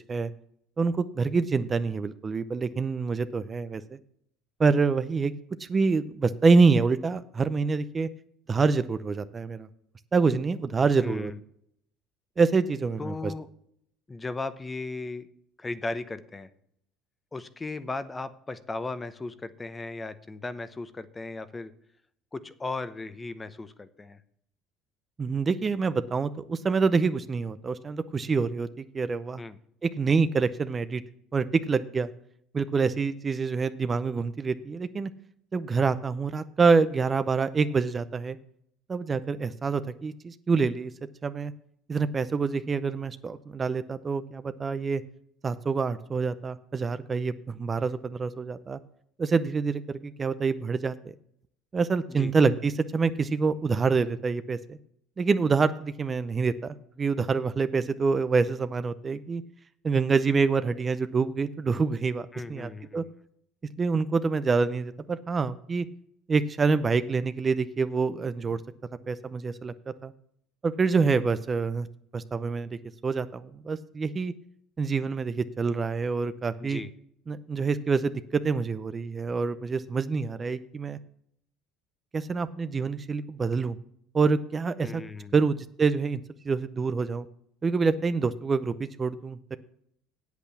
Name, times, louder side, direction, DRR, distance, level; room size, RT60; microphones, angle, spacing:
voice 1, 0.8-3.8 4.6-5.3 5.6-8.1 8.5-9.7 10.1-11.3 12.4-13.3 25.2-29.4 29.8-31.0 31.3-32.1 32.5-35.1 35.5-38.4 38.9-40.9 41.2-41.5 41.9-45.0 45.4-48.8 49.2-50.9 51.7-54.8 55.2-59.4 59.8-63.0 63.8-65.9 66.3-68.6 69.1-69.7 70.0-70.1 70.6-71.9 72.1-74.3 74.8-76.8 77.3-81.0 82.1-83.8 84.1-85.0 85.3-87.3 87.6-89.6, right 4 dB, 25° right, 12 dB, 0.6 m, -26 dB
voice 2, 11.0-11.4 13.0-13.5 14.1-15.3 15.6-16.5 17.3-21.7 22.3-24.2 29.4-29.6 52.1-52.3 62.3-63.1 76.6-76.9 84.8-85.3, left 3 dB, 20° left, 14 dB, 0.8 m, -36 dB
8.4 x 8.2 x 7.0 m, 0.69 s
supercardioid pair, 105°, 0 cm